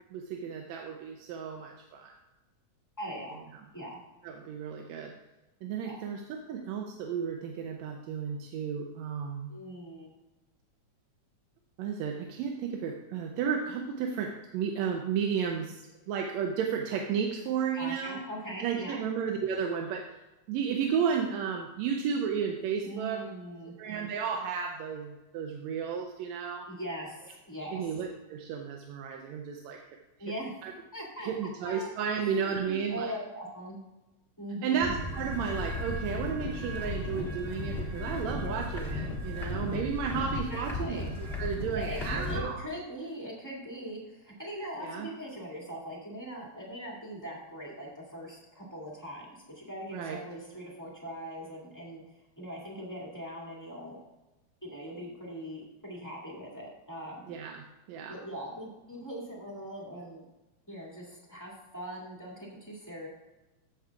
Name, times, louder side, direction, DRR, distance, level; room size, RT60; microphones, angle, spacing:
voice 1, 0.1-2.1 4.2-5.1 5.6-9.5 11.8-18.2 18.6-20.0 20.5-23.2 23.8-26.7 27.7-29.8 30.2-30.3 30.6-30.7 31.2-33.1 34.6-42.6 44.8-45.1 49.9-50.2 57.3-58.2, right 7 dB, 75° right, 2 dB, 1.9 m, -33 dB
voice 2, 3.0-3.4 3.7-4.0 5.8-6.0 9.5-10.1 17.7-19.0 22.8-23.7 26.7-27.9 30.2-30.5 30.9-31.3 31.6-33.8 34.4-34.9 38.4-38.6 40.5-41.1 41.7-54.0 54.6-57.3 58.1-60.3 60.7-63.1, equal, 5° left, -4 dB, 1.7 m, -41 dB
sound 1, 34.8-42.4, left 2 dB, 35° left, 0.9 m, -35 dB
14.0 x 7.5 x 2.3 m, 1.0 s
omnidirectional pair, 3.4 m